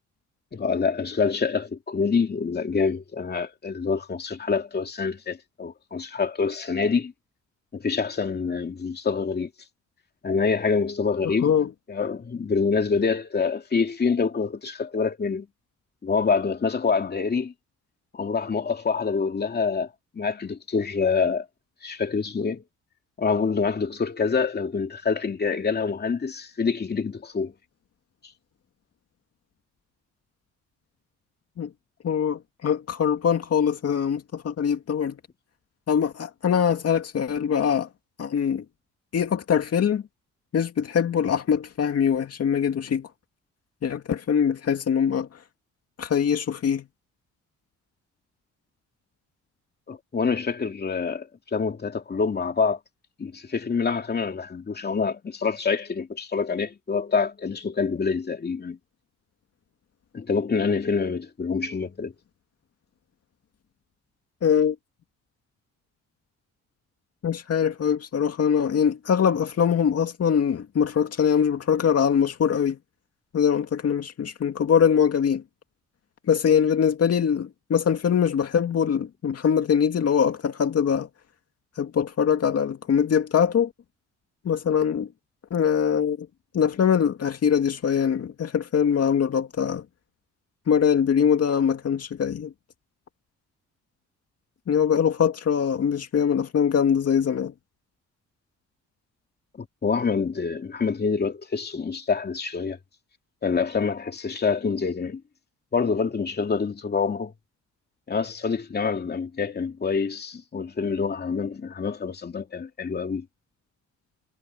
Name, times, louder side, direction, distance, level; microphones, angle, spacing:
voice 1, 0.5-7.1 7.7-9.5 10.2-11.5 11.9-15.5 16.0-17.5 18.1-21.4 21.8-22.6 23.2-27.5 49.9-52.8 53.2-58.8 60.1-62.1 99.6-102.8 103.4-105.2 105.7-107.3 108.1-113.2, left 5 dB, 35° left, 2.7 m, -26 dB
voice 2, 32.0-35.2 35.9-37.9 38.2-38.6 39.1-40.0 40.5-43.1 43.8-45.3 46.0-46.8 64.4-64.8 67.2-72.8 73.3-75.4 76.3-81.1 81.8-83.7 84.4-85.1 85.5-86.3 86.5-89.8 90.7-92.5 94.7-97.5, left 7 dB, 55° left, 2.3 m, -23 dB
cardioid pair, 90°, 30 cm